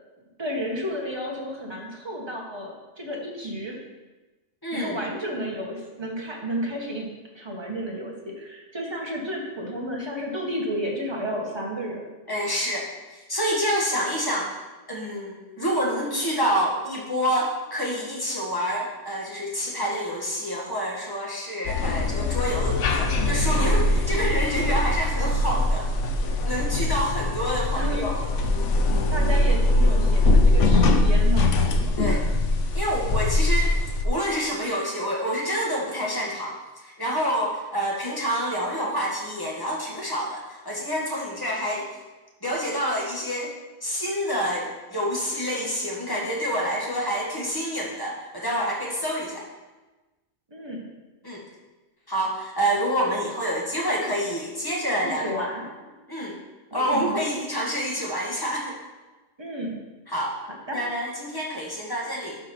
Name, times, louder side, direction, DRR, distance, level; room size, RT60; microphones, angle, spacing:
voice 1, 0.4-3.8 4.7-7.1 7.3-12.0 27.7-28.2 29.1-31.5 32.1-32.2 50.5-50.9 55.0-55.7 56.7-57.1 59.4-59.8 60.7-60.8, equal, 20° right, -2 dB, 1.5 m, -32 dB
voice 2, 4.6-5.0 12.3-14.5 14.9-25.9 26.4-28.2 31.9-32.2 32.7-33.7 34.0-36.6 36.8-41.9 42.4-43.5 43.8-49.4 51.2-51.4 52.1-55.4 56.1-56.4 56.7-58.8 60.1-60.3 60.7-62.4, equal, 20° left, -3 dB, 1.7 m, -27 dB
sound 1, 21.7-34.1, left 2 dB, 75° left, 1.1 m, -22 dB
12.0 x 4.4 x 4.5 m, 1.2 s
omnidirectional pair, 1.3 m